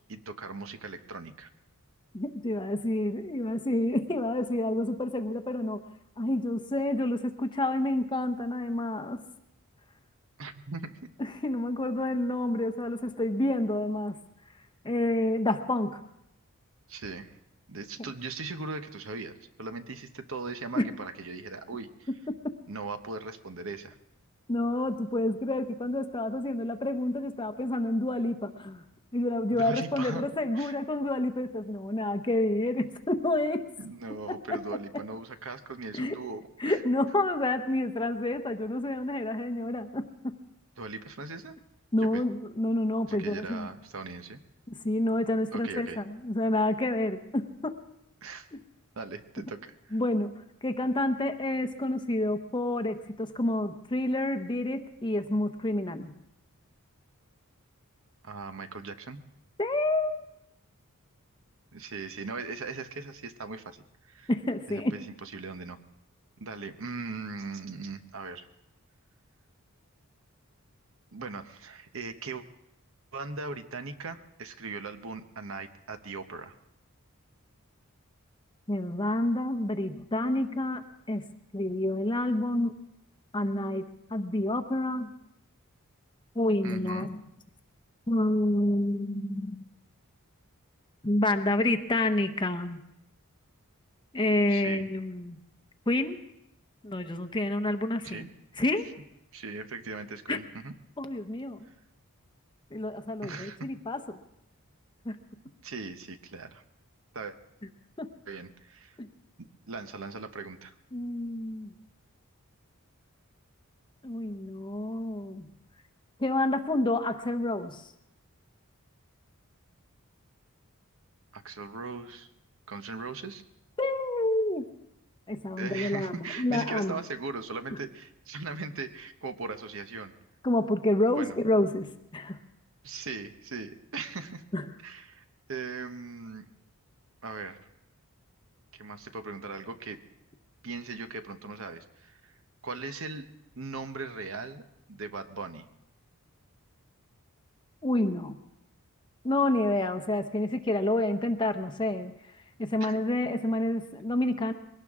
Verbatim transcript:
y tocar música electrónica. Yo iba a decir, iba a decir, iba a decir algo súper seguro, pero no. Ay, yo sé, yo los he escuchado y me encantan además. Y no me acuerdo del nombre, o sea, los estoy viendo además. Eh, Daft Punk. Sí, de hecho, tú- yo estoy seguro de que tú sabías. Solamente hiciste todo ese amargue para que yo dijera, uy, no va a poder responder esa. No, tú puedes creer que cuando estabas haciendo la pregunta yo estaba pensando en Dua Lipa. Y yo, la- yo iba a Dua Lipa. responder, pero segura con Dua Lipa. Y dices, no, nada que ver, eso no es. No, pero Dua Lipa no usa cascos ni es un dúo. No, o sea, ni es francesa, yo no sé de dónde era señora. ¿Dua Lipa es francesa? Yo No, pe- no, no, no, pensé pues que yo ella no sé. era estadounidense. Sí, no, ella no es Ok, ok. francesa, o sea, nada que ver. Dale, te toca. Bueno, ¿qué cantante es conocido por éxitos como Thriller, Beat It y Smooth Criminal? Ah, Michael Jackson. Sí, sí, no, esa, esa es que esa sí está muy fácil. Esa pues es Sí. imposible donde no. Dale. mm, a ver. Bueno, eh, ¿qué banda británica escribió el álbum A Night at the Opera? ¿Qué banda británica escribió el álbum A Night at the Opera? Uy, Ujú. no. Mm, banda británica. Sí, Eh, Queen. No, ellos no tienen un álbum sí. así. ¿Sí? Sí, efectivamente es Queen. Ujú. Oh, Dios mío. Y lo- o sea, lo dije de chiripazo. Sí, sí, claro. Está bien. Lanza, lanza la pregunta. Mm, uy, no. ¿Qué banda fundó Axl Rose? Axel Rose. Guns N' Roses. ¡Sí! Esa banda yo la amo, Ni la siquiera estaba amo. seguro, solamente, solamente como por asociación. Como porque Rose Bueno, y Roses. sí, sí. Em, a ver, ¿qué más te puedo preguntar? Algo que piense yo que de pronto no sabes. ¿Cuál es el nombre real de Bad Bunny? Uy, no. No, ni idea. O sea, es que ni siquiera lo voy a intentar, no sé. Ese man es de, ese man es dominicano.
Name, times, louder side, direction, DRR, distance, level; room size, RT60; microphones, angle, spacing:
voice 1, 0.1-1.5 10.4-11.1 16.9-17.4 17.7-22.1 22.7-24.0 29.5-30.3 30.6-30.8 33.8-36.8 40.8-41.6 42.1-42.2 43.1-44.4 45.5-46.0 48.2-48.5 49.0-50.0 58.2-59.2 61.7-64.3 64.7-65.8 66.4-68.5 71.1-72.4 73.1-76.5 86.6-87.1 94.5-94.9 98.0-98.3 99.3-100.7 101.6-101.7 103.2-103.7 105.6-106.6 107.1-107.4 108.3-109.0 109.4-110.7 121.3-122.3 122.7-123.4 125.6-130.1 131.1-131.3 132.8-134.4 134.8-136.5 137.2-137.6 138.7-140.0 140.6-142.3 142.6-143.3 143.6-144.6 144.9-145.7 152.8-153.0, right 3 dB, 60° right, 9 dB, 0.9 m, -39 dB
voice 2, 2.1-5.8 6.2-9.2 11.2-14.2 14.8-16.0 20.8-20.9 22.1-22.2 24.5-28.8 29.1-33.7 34.3-34.6 35.9-36.2 36.6-40.4 41.9-43.7 44.7-47.8 48.5-48.6 49.9-50.3 50.6-56.1 59.6-60.2 64.3-65.0 78.7-81.2 81.5-82.8 83.3-85.1 86.3-87.2 88.1-89.6 91.0-92.8 94.1-95.4 95.9-96.2 96.8-98.2 98.6-98.8 100.3-100.4 101.0-101.7 102.7-104.2 105.0-105.2 108.0-108.1 109.0-109.1 110.9-111.7 114.0-115.5 116.2-117.8 123.8-124.7 125.3-127.0 130.4-132.4 134.5-134.6 147.8-148.3 149.2-152.1 152.6-154.5, left 1 dB, 20° left, 8 dB, 0.8 m, -29 dB
21.5 x 18.0 x 3.7 m, 0.80 s
head